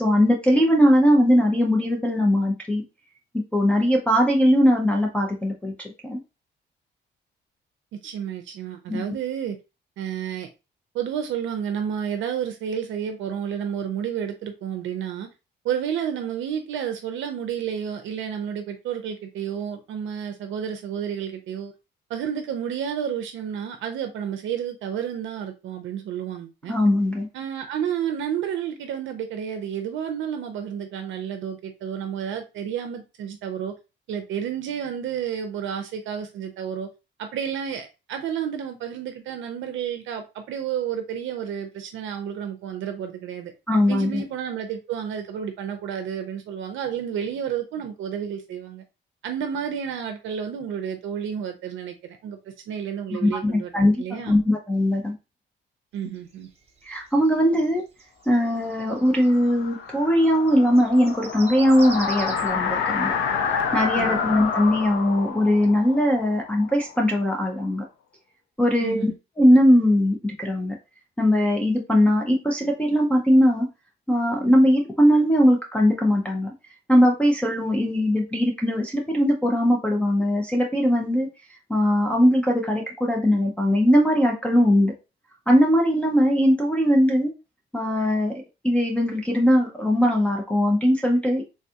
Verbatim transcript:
So அந்த தெளிவுனால தான் வந்து நெறைய முடிவுகள் நான் மாற்றி, இப்போ நெறைய பாதைகள்லயும் நான் ஒரு நல்ல பாதைகள்ல போயிட்டுருக்கேன். நிச்சயமா, நிச்சயமா. ம். அதாவது அ பொதுவா சொல்லுவாங்க, நம்ம ஏதாவது ஒரு செயல் செய்ய போறோம், இல்ல நம்ம ஒரு முடிவு எடுத்திருக்கோம் அப்டின்னா, ஒருவேள அது நம்ம வீட்ல அத சொல்ல முடியலையோ, இல்ல நம்மளுடைய பெற்றோர்கள் கிட்டயோ, நம்ம சகோதர சகோதரிகள் கிட்டயோ பகிர்ந்துக்க முடியாத ஒரு விஷயம்னா, அது அப்ப நம்ம செய்றது தவறுன்னு தான் அர்த்தம் அப்டின்னு சொல்லுவாங்க. ஆமாங்க. அ ஆனா நண்பர்கள் கிட்ட வந்து அப்படி கிடையாது. எதுவா இருந்தாலும் நம்ம பகிர்ந்துக்கலாம். நல்லதோ, கெட்டதோ, நம்ம ஏதாவது தெரியாம செஞ்ச தவறோ, இல்ல தெரிஞ்சே வந்து ஒரு ஆசைக்காக செஞ்ச தவறோ, அப்படியெல்லாம் எ அதெல்லாம் வந்து நம்ம பகிர்ந்துக்கிட்டா நண்பர்கள்ட்ட அப் அப்படி ஒ ஒரு பெரிய ஒரு பிரச்சனை அவங்களுக்கும் நமக்கும் வந்துற போறது கிடையாது. மிஞ்சி ஆமாங்க. மிஞ்சி போனா நம்மள திட்டுவாங்க. அதுக்கப்புறம் இப்படி பண்ணக்கூடாது அப்படின்னு சொல்லுவாங்க. அதுலேருந்து வெளிய வரதுக்கும் நமக்கு உதவிகள் செய்வாங்க. அந்த மாதிரியான ஆட்கள்ல வந்து உங்களுடைய தோழியும் ஒருத்தர்ன்னு நெனைக்கிறேன். உங்க பிரச்சனையிலேருந்து உங்கள வெளிய ஆமாங்க. கொண்டு வரதுக்கு கண்டிப்பா. இல்லையா? உண்மதான், உண்மதான். ம்ஹ்ஹ்ம். அவங்க வந்து அ ஒரு தோழியாவும் இல்லாம, எனக்கு ஒரு தங்கையாவும் நெறைய இடத்துல இருந்திருக்காங்க. நெறைய இடத்துல வந்து தங்கையாவும், ஒரு நல்ல அட்வைஸ் பண்ற ஒரு ஆள் அவங்க. ஒரு ம்ஹ்ம். எண்ணம் இருக்கிறவங்க. நம்ம இது பண்ணா இப்போ சில பேர்லாம் பார்த்தீங்கன்னா, அ நம்ம எது பண்ணாலுமே அவங்களுக்கு கண்டுக்க மாட்டாங்க. நம்ம போய் சொல்லுவோம். இது இது இப்படி இருக்குன்னு. சில பேர் வந்து பொறாமப்படுவாங்க. சில பேர் வந்து அ அவங்களுக்கு அது கிடைக்கக்கூடாதுன்னு நெனைப்பாங்க. இந்த மாரி ஆட்களும் உண்டு. அந்த மாரி இல்லாம என் தோழி வந்து, ஆ இது இவங்களுக்கு இருந்தா ரொம்ப நல்லாருக்கும் அப்படின்னு சொல்லிட்டு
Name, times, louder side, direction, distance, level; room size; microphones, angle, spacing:
voice 1, 0.0-2.8 3.5-5.7 6.0-6.2 8.9-9.0 26.7-27.3 43.7-44.2 53.1-55.1 56.8-57.8 58.3-63.1 63.7-67.8 68.6-69.1 69.4-70.7 71.2-73.7 74.1-76.5 76.9-81.3 81.7-84.9 85.5-87.3 87.7-88.3 88.6-91.4, equal, 5° left, 0.4 m, -20 dB
voice 2, 7.9-9.6 10.0-10.5 10.9-15.3 15.6-21.7 22.1-26.8 27.3-33.7 34.1-36.9 37.2-43.5 43.9-48.8 49.2-52.4 52.7-53.7 54.0-54.4 55.9-56.5 63.9-64.2 68.8-69.1, right 8 dB, 80° right, 0.5 m, -31 dB
sound 1, 56.2-59.4 60.3-62.5, right 5 dB, 30° right, 0.7 m, -40 dB
sound 2, 58.7-67.4, left 6 dB, 80° left, 0.4 m, -29 dB
3.4 x 2.2 x 2.7 m
cardioid pair, 165°, 20 cm